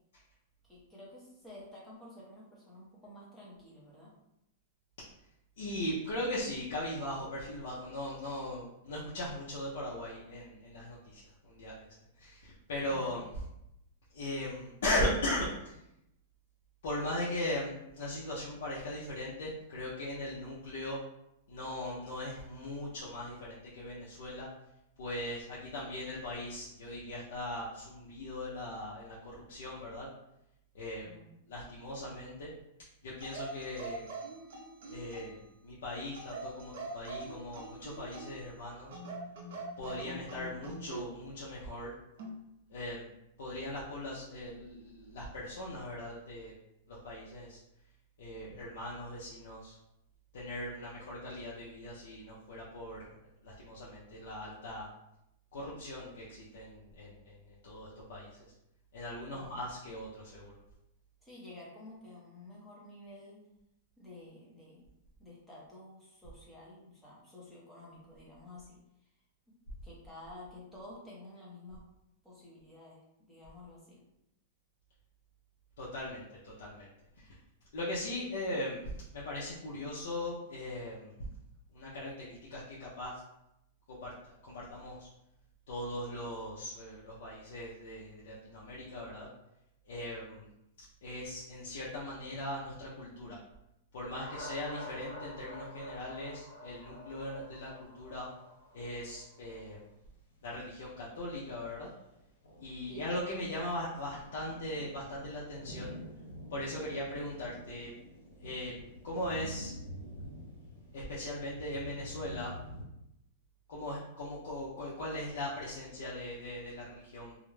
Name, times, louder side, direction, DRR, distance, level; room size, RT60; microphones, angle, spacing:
voice 1, 0.7-4.1 12.9-13.1 31.0-31.4 59.3-59.6 61.2-63.4 64.0-64.8 65.2-68.8 69.8-71.8 72.2-74.0 102.9-103.1, left 2 dB, 5° left, -6 dB, 0.6 m, -51 dB
voice 2, 5.6-11.8 12.2-13.3 14.1-15.8 16.8-21.0 21.5-24.5 25.0-30.1 30.7-31.0 31.5-32.5 33.0-34.1 34.9-38.9 39.8-41.9 42.7-43.1 43.4-46.5 46.9-47.6 48.2-49.8 50.3-53.1 53.4-54.9 55.5-57.4 57.6-58.4 58.9-60.5 75.8-76.9 77.7-81.1 81.7-83.1 83.9-85.1 85.7-89.3 89.9-90.5 91.0-93.4 93.9-98.3 98.7-99.8 100.4-101.9 102.6-105.9 106.5-107.9 108.4-109.7 110.9-112.5 113.7-117.4, left 1 dB, 65° left, -7 dB, 0.6 m, -39 dB
sound 1, 33.2-35.5 36.1-38.5 38.9-41.1 42.2-42.4, right 2 dB, 60° right, 0.5 m, -44 dB
sound 2, 94.1-99.7, left 1 dB, 35° left, 1.0 m, -49 dB
sound 3, 94.6-96.4 96.8-97.6 98.1-98.3 100.2-100.3 100.6-101.8 102.0-112.8, equal, 90° left, 1.0 m, -48 dB
2.4 x 2.1 x 3.1 m, 0.83 s
supercardioid pair, 175°, 0 cm